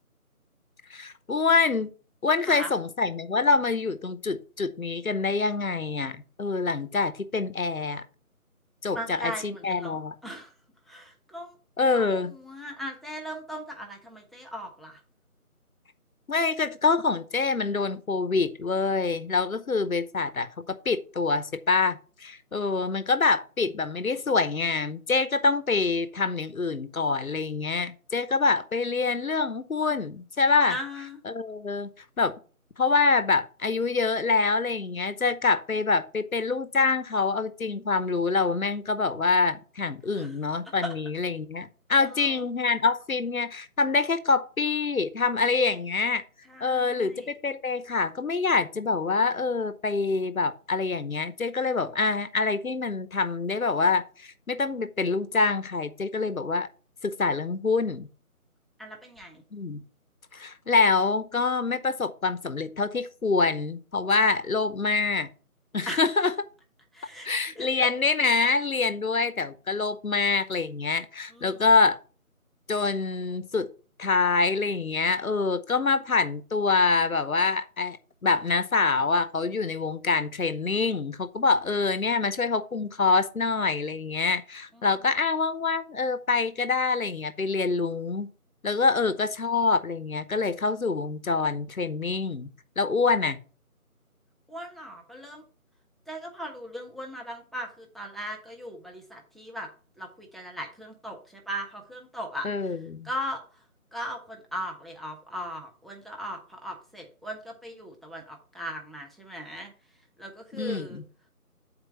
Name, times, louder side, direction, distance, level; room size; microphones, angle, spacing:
voice 1, 0.9-1.9 2.2-8.0 8.8-10.1 11.8-12.3 16.3-30.8 31.2-31.9 32.2-32.3 32.8-46.2 46.6-56.7 57.0-58.1 59.5-59.8 60.3-65.3 65.7-66.3 67.2-72.0 72.7-73.7 74.0-78.0 78.2-88.3 88.6-92.5 92.8-93.4 102.4-103.1 110.5-111.0, left 4 dB, 70° left, 0.9 m, -25 dB
voice 2, 8.9-10.5 10.9-11.5 12.1-15.0 30.7-31.2 40.1-40.3 40.8-40.9 42.0-42.4 46.4-47.3 51.7-51.9 58.8-59.4 65.9-66.1 66.9-67.3 67.6-67.9 71.3-71.6 81.5-81.6 84.7-84.9 94.5-95.4 96.1-99.7 100.0-102.5 103.0-103.4 103.9-109.7 110.2-111.0, equal, ahead, 0.6 m, -38 dB
7.6 x 4.5 x 5.5 m
figure-of-eight pair, 170°, 44 cm